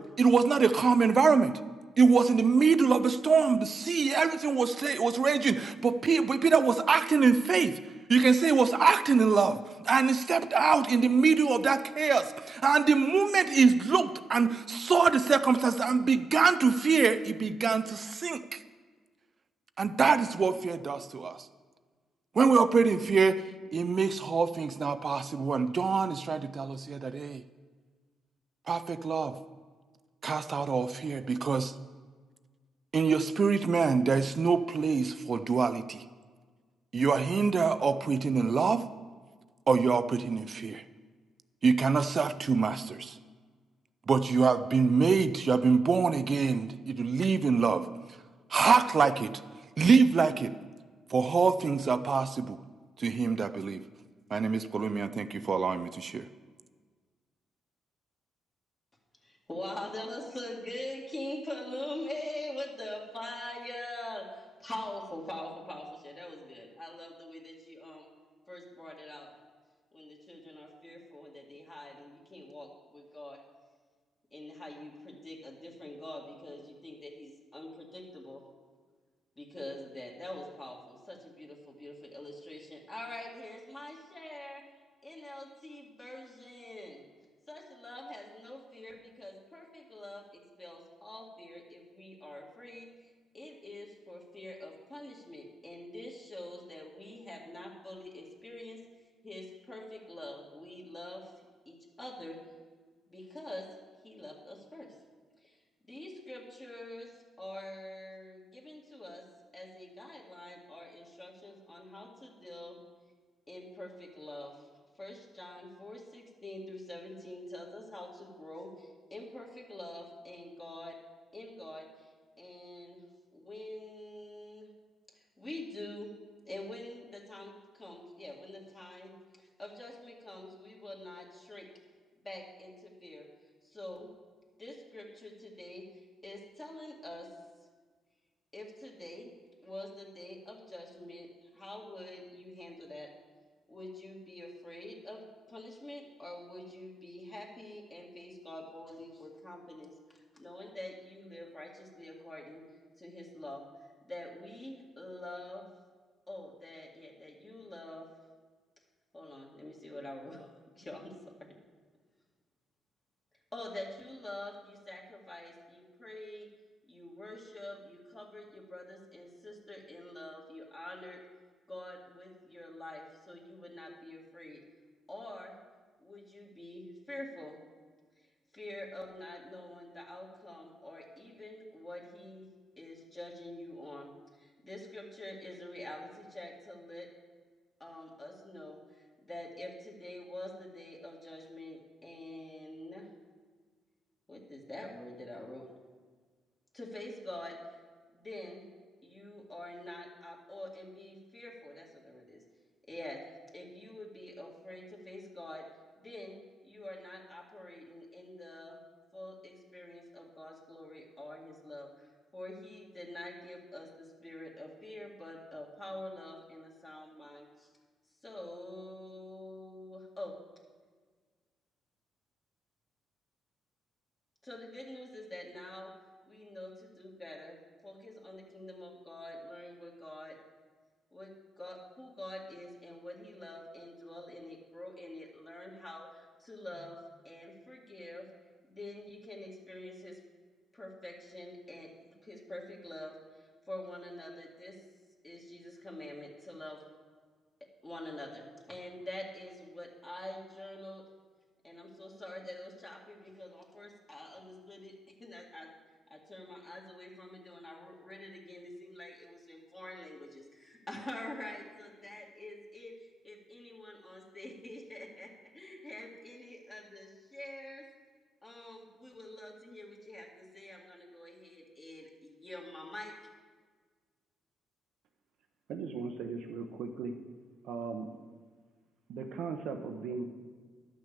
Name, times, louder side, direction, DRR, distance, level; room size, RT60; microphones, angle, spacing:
voice 1, 0.2-1.5 2.0-7.8 8.1-18.6 19.8-21.4 22.4-23.4 23.7-27.4 28.7-29.3 30.2-31.7 32.9-36.0 36.9-38.9 39.7-40.8 41.6-43.1 44.1-47.9 48.5-49.3 49.8-50.6 51.1-52.6 53.0-53.8 54.3-56.3, right 5 dB, 40° right, 13 dB, 0.4 m, -25 dB
voice 2, 59.2-68.1 68.5-69.3 69.9-73.4 74.3-78.4 79.4-84.6 85.0-87.0 87.5-98.8 99.2-101.3 101.7-102.4 103.1-103.7 104.0-105.0 105.4-105.6 105.9-109.2 109.5-112.8 113.5-114.7 115.0-121.0 121.3-122.1 122.4-123.0 123.3-124.7 125.1-126.1 126.5-131.7 132.2-133.3 133.6-134.1 134.6-135.9 136.2-137.3 138.5-139.3 139.6-143.1 143.7-152.6 153.0-155.7 156.3-158.1 159.1-161.6 163.5-166.5 166.9-171.2 171.7-174.6 175.1-175.6 176.0-177.6 178.5-182.5 182.8-187.1 187.8-193.1 194.3-195.7 196.7-197.6 198.1-198.7 199.0-202.4 202.9-203.2 203.5-205.7 206.0-208.8 209.1-217.7 218.2-220.4 224.4-225.9 226.3-227.6 227.8-230.4 231.1-237.0 237.2-238.3 238.7-240.2 240.7-244.8 245.2-246.8 247.8-251.0 251.6-255.7 256.1-267.9 268.4-273.1, left 1 dB, 25° left, -2 dB, 2.1 m, -46 dB
voice 3, 275.7-277.2 277.6-278.1 279.1-280.3, right 5 dB, 80° right, 5 dB, 0.9 m, -38 dB
11.0 x 6.3 x 6.9 m, 1.5 s
cardioid pair, 90°, 0 cm